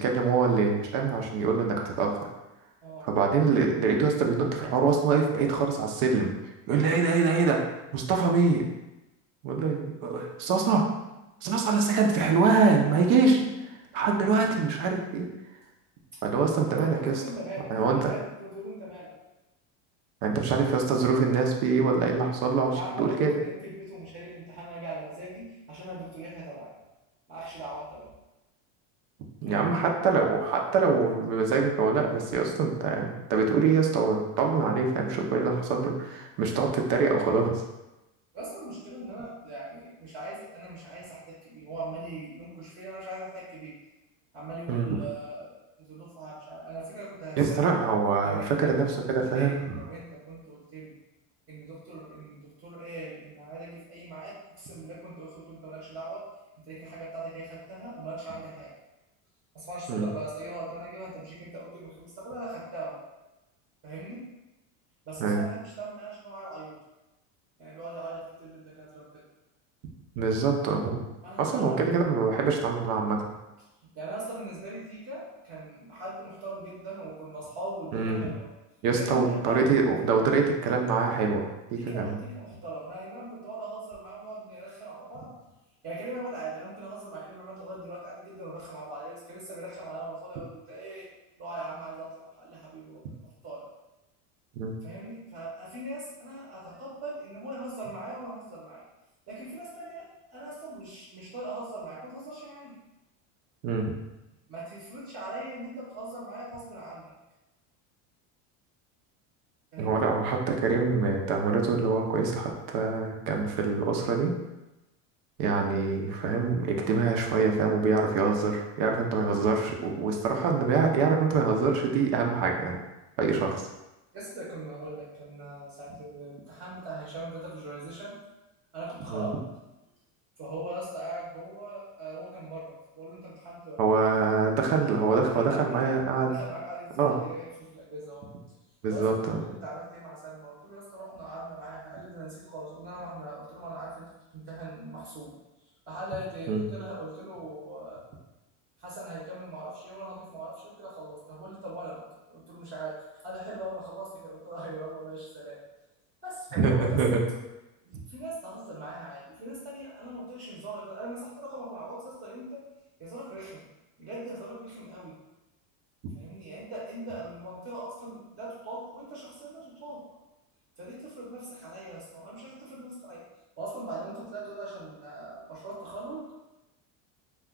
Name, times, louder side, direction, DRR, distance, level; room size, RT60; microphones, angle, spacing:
voice 1, 0.0-2.3 3.0-6.3 6.7-7.6 7.9-8.6 9.4-10.8 11.4-13.5 13.9-15.3 16.2-17.2 17.7-18.1 20.2-23.4 29.4-37.5 44.7-44.9 47.4-49.8 59.9-60.1 65.2-65.4 70.2-71.0 71.4-73.2 77.9-78.2 78.8-82.1 94.6-94.8 103.6-103.9 109.8-114.3 115.4-122.8 123.2-123.6 129.1-129.3 133.8-136.4 137.0-137.1 138.8-139.4 146.5-146.6 156.5-157.2, right 4 dB, 60° right, 1 dB, 0.6 m, -25 dB
voice 2, 16.5-19.1 22.7-26.7 27.3-28.1 29.5-29.9 38.3-43.8 44.3-47.7 48.2-50.9 51.5-56.3 56.7-58.7 59.5-63.0 63.8-64.3 65.0-66.8 67.6-69.2 71.2-71.9 73.9-78.5 78.9-79.6 81.8-85.3 85.8-91.1 91.4-93.2 93.4-93.7 94.8-98.8 99.3-102.8 104.5-107.0 109.7-110.1 124.1-128.2 128.7-129.4 130.4-134.0 135.2-135.9 136.2-138.3 138.9-145.4 145.9-148.0 148.8-153.0 153.2-155.6 156.2-157.0 157.8-162.7 163.0-163.7 164.0-165.2 166.1-170.0 170.8-173.2 173.6-176.2, right 2 dB, 30° right, -6 dB, 0.9 m, -40 dB
2.4 x 2.3 x 3.6 m, 0.99 s
supercardioid pair, 130°, 39 cm